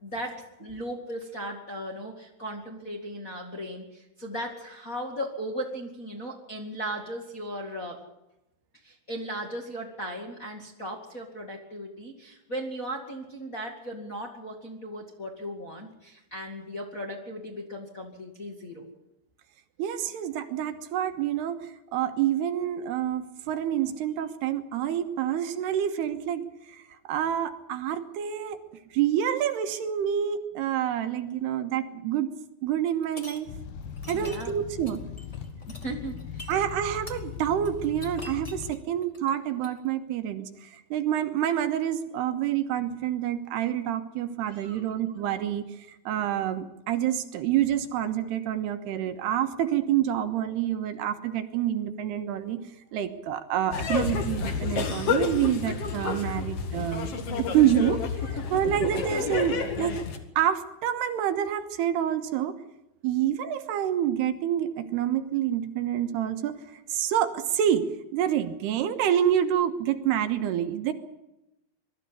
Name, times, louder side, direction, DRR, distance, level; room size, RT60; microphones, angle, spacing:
voice 1, 0.0-8.0 8.8-18.9 34.1-34.5 35.7-36.5 44.4-44.9 57.4-57.8, equal, 30° left, 1 dB, 1.7 m, -37 dB
voice 2, 19.8-28.6 28.9-32.3 32.6-33.5 34.1-35.0 36.5-52.6 52.9-57.1 57.4-59.9 60.4-62.6 63.0-67.9 68.1-70.9, right 10 dB, 75° right, 8 dB, 3.1 m, -27 dB
sound 1, 32.9-33.4 33.9-39.8, left 1 dB, 15° left, 1.4 m, -45 dB
sound 2, 33.5-38.7, left 8 dB, 65° left, 2.9 m, -39 dB
sound 3, 53.7-60.2, left 5 dB, 45° left, 2.2 m, -30 dB
22.0 x 13.5 x 9.9 m, 0.93 s
omnidirectional pair, 4.9 m